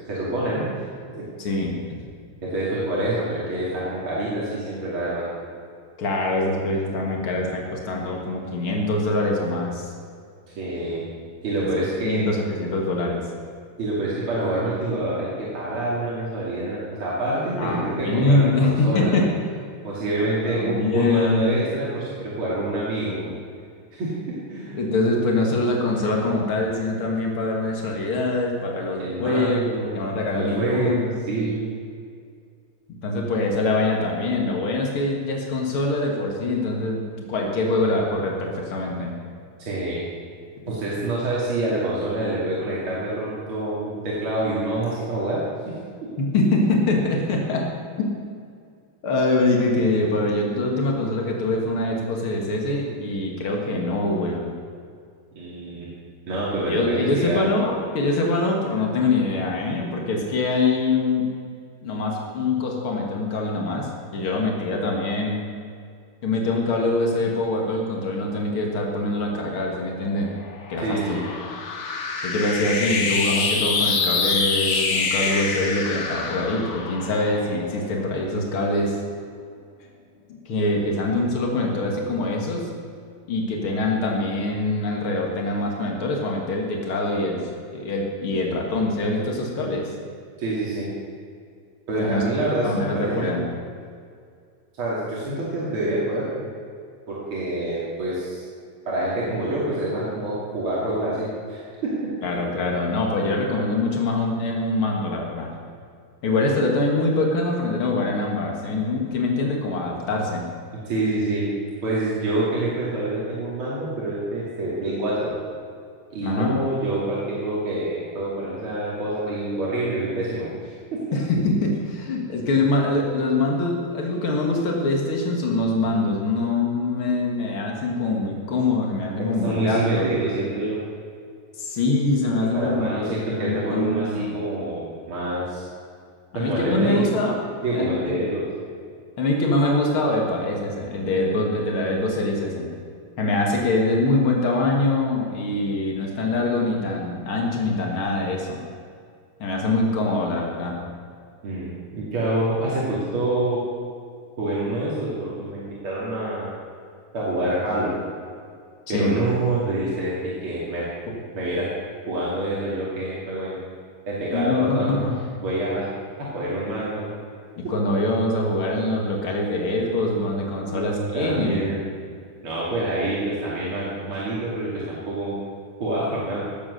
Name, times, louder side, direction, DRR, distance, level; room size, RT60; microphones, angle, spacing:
voice 1, 0.1-1.3 2.4-5.3 10.5-11.1 11.4-12.2 13.8-19.1 19.8-23.2 23.9-24.8 29.0-29.9 30.3-31.7 39.6-40.0 40.7-45.4 45.7-45.8 55.4-55.9 56.3-57.5 70.8-71.2 90.4-90.9 91.9-93.4 94.7-96.5 97.1-98.4 98.9-102.1 110.9-111.4 111.8-115.3 116.1-121.0 129.4-130.8 132.5-135.6 136.3-137.0 137.6-138.4 151.4-153.6 154.4-156.5 157.1-157.9 158.9-160.9 161.3-161.7 162.1-163.5 164.1-164.9 165.4-165.9 166.2-167.1 167.6-167.7 170.5-171.8 172.4-175.3 175.8-176.4, right 1 dB, 80° right, -7 dB, 3.4 m, -26 dB
voice 2, 1.4-2.0 6.0-9.9 12.0-13.2 17.6-19.3 20.5-21.6 24.7-31.1 33.0-39.2 46.2-47.7 49.0-54.6 56.7-61.3 61.8-65.4 66.2-70.3 70.7-71.2 72.2-79.0 80.5-82.7 83.3-89.9 92.0-92.2 92.6-93.5 102.2-105.5 106.2-110.4 116.2-116.5 121.1-130.1 131.6-134.3 136.3-137.4 137.7-138.2 139.2-142.7 143.2-148.6 149.4-150.8 158.9-159.2 164.3-165.1 167.6-171.7, left 2 dB, 85° left, 0 dB, 2.6 m, -24 dB
sound 1, 69.8-78.4, left 4 dB, 45° left, 1.1 m, -26 dB
18.0 x 7.8 x 6.5 m, 2.2 s
omnidirectional pair, 2.3 m